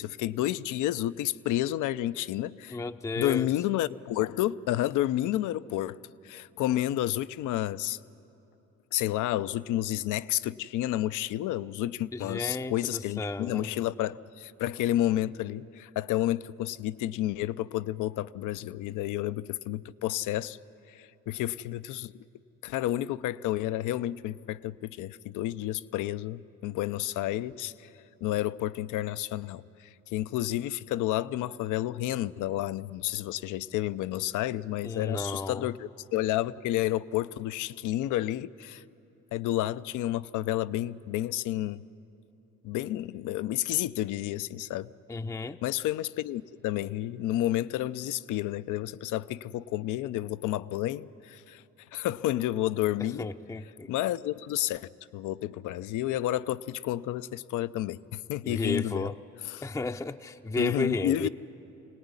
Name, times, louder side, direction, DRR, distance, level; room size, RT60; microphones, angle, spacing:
voice 1, 0.0-2.8 3.2-6.0 6.2-8.0 8.9-20.6 20.9-22.1 22.6-29.6 30.1-38.8 39.3-41.8 42.6-44.9 45.6-51.6 51.9-53.3 53.9-59.1 59.4-59.6 60.6-61.3, left 14 dB, 85° left, 16 dB, 0.5 m, -30 dB
voice 2, 2.7-3.5 12.1-13.7 34.8-35.7 45.1-45.6 53.2-53.9 58.4-59.1 59.6-61.3, left 3 dB, 10° left, 7 dB, 0.5 m, -33 dB
24.0 x 18.5 x 9.7 m, 2.9 s
cardioid pair, 90°, 30 cm